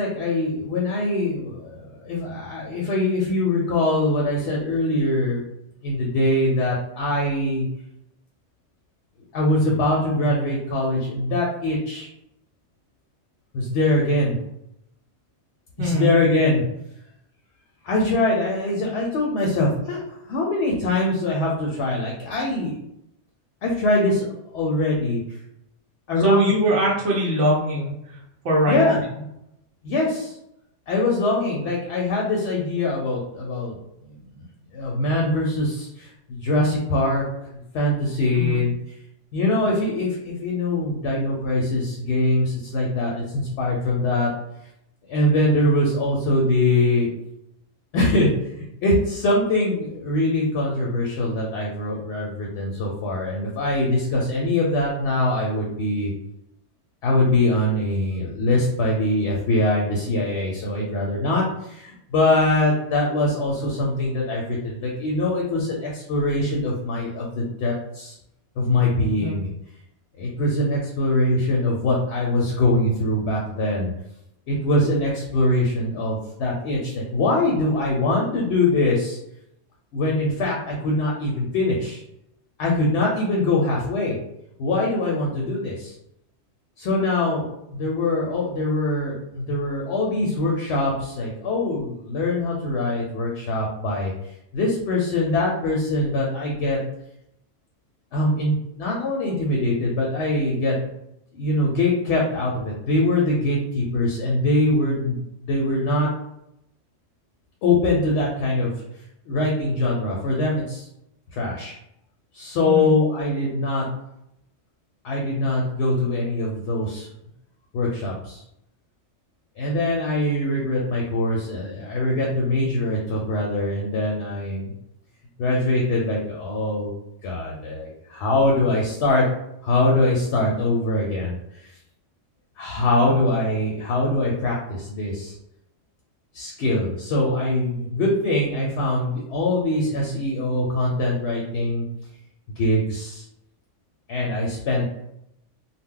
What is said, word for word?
like I when I if I, if I if you recall what I said earlier in the day that I I was about to graduate college, that itch was there again. It's Mm-hmm. there again. I tried. I, I I told myself, "Ah, how many times do I have to try? Like I I've tried this already So around. you were actually longing for Yeah, writing. yes, I was longing. Like I had this idea about about uh, man versus Jurassic Park fantasy. And, Mm-hmm. you know, if you if if you know Dino Crisis games, it's like that. It's inspired from that. And then there was also the it's something really controversial that I've, wrote, I've written so far, and if I discuss any of that now, I would be I would be on a list by the F B I and the C I A, so I'd rather not. But that was also something that I've written. Like you know, it was an exploration of my of the depths of my Mm-hmm. being. It was an exploration of what I was going through back then. It was an exploration of that itch that why do I want to do this when in fact I could not even finish? I could not even go halfway. Why do I want to do this? So now there were all there were there were all these workshops like oh learn how to write workshop by this person that person, but I get um in not only intimidated but I get you know gate kept out of it. They were the gatekeepers and they were they were not open to that kind of writing genre. For them it's trash. Mm-hmm. So I did not I did not go to any of those workshops. And then I regret my course. uh, I regret the major I took rather, and then I graduated like, oh god, like, how do I start? How do I start over again? How do I how do I practice this skill? So I good thing I found all these S E O content writing gigs, and I spent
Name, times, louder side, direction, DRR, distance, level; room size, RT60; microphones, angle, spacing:
voice 1, 0.0-5.4 5.8-7.7 9.3-12.1 13.5-14.4 15.8-16.6 17.8-20.0 20.3-22.8 23.6-24.3 24.5-25.4 26.1-26.5 28.7-29.0 29.8-30.4 30.9-33.8 34.1-34.5 34.7-37.2 37.5-38.7 39.3-44.3 45.1-47.1 47.9-56.1 57.0-68.2 68.6-69.5 70.2-73.9 74.5-79.2 79.9-82.0 82.6-84.2 84.6-85.9 86.8-87.5 87.7-94.1 94.5-96.8 98.1-100.8 101.3-105.2 105.4-106.1 107.6-108.7 109.3-110.9 111.3-111.8 112.3-113.8 115.0-117.1 117.7-118.4 119.6-124.7 125.4-126.9 127.2-129.2 129.6-131.7 132.6-135.3 136.3-141.8 142.6-143.2 144.1-144.9, left 2 dB, 70° left, -2 dB, 0.8 m, -23 dB
voice 2, 15.8-16.1 26.2-28.2 28.4-28.9 38.3-38.6 69.2-69.4 112.6-112.9, right 1 dB, 70° right, -4 dB, 0.9 m, -22 dB
2.2 x 2.0 x 3.6 m, 0.81 s
omnidirectional pair, 1.3 m